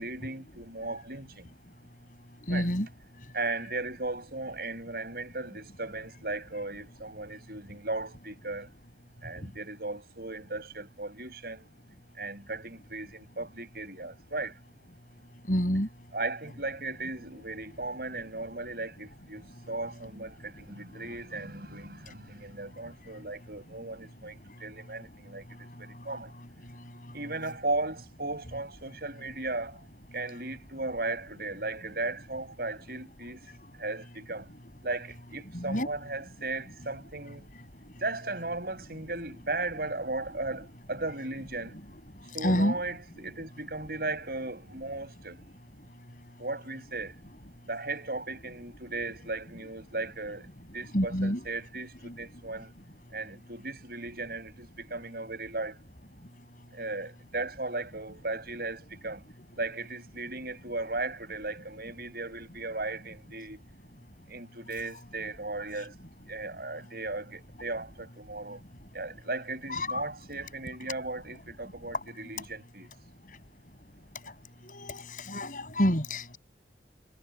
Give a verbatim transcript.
leading to mob lynching, right? Mm-hmm. And there is also environmental disturbance, like uh, if someone is using loudspeaker, and there is also industrial pollution and cutting trees in public areas, right? Mm-hmm. I think like it is very common and normally, like if you saw someone cutting the trees and doing something in their control, like uh, no one is going to tell him anything, like it is very common. Even a false post on social media can lead to a riot today. Like that's how fragile peace has become. Like if Yeah. someone has said something, just a normal single bad word about a, other religion, so Uh-huh. now it's it has become the like uh, most, what we say, the head topic in today's like news. Like uh, this person Mm-hmm. said this to this one and to this religion, and it is becoming a very like uh, that's how like uh, fragile has become. Like it is leading into a riot today. Like uh, maybe there will be a riot in the in today's date, or yes, yeah, uh, day or ge- day after tomorrow. Yeah, like it is not safe in India. But if we talk about the religion piece, Hmm.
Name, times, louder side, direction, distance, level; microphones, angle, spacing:
voice 1, 0.0-1.5 2.5-2.7 3.3-8.7 9.2-11.7 12.2-14.6 16.1-26.3 27.1-29.8 30.1-33.4 33.8-34.5 34.8-37.5 38.0-41.8 42.3-45.4 46.4-47.2 47.7-52.7 53.1-55.8 56.7-59.2 59.6-63.6 64.3-65.9 66.3-68.6 68.9-72.9, right 2 dB, 55° right, 7.7 m, -36 dB
voice 2, 2.5-2.9 15.5-15.9 35.5-35.9 42.4-42.8 50.9-51.4 52.0-52.1 69.7-70.0 74.7-75.0 75.3-76.4, equal, 50° left, 6.8 m, -27 dB
head